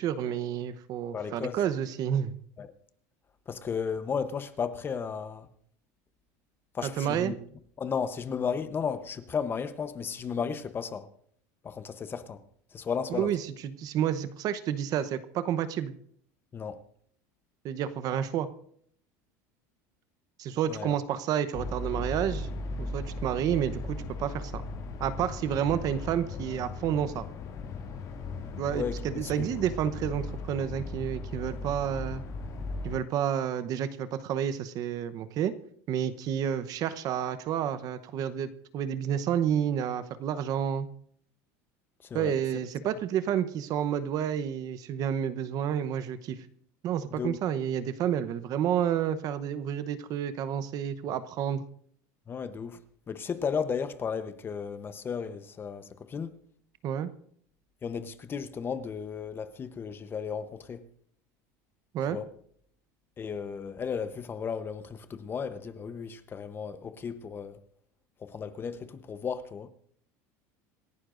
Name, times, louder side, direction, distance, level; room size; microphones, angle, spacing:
voice 1, 0.0-2.4 6.8-7.3 13.1-16.0 17.6-18.5 20.4-22.5 22.8-24.6 25.0-27.3 28.6-32.2 32.8-35.5 35.9-40.9 42.1-46.4 46.8-51.6 56.8-57.1 61.9-62.2, right 9 dB, 45° right, 0.9 m, -30 dB
voice 2, 1.1-1.6 2.6-2.7 3.5-5.5 6.7-7.4 7.8-11.1 11.6-12.4 12.7-13.3 16.5-16.8 20.7-21.0 28.7-29.5 42.0-42.3 47.1-47.4 52.3-52.8 53.1-56.4 57.8-60.8 62.1-62.3 63.2-67.6 68.2-69.7, left 6 dB, 25° left, 0.9 m, -34 dB
sound 1, 21.5-33.0, left 3 dB, 45° left, 2.4 m, -37 dB
27.0 x 11.5 x 2.6 m
supercardioid pair, 125°, 9 cm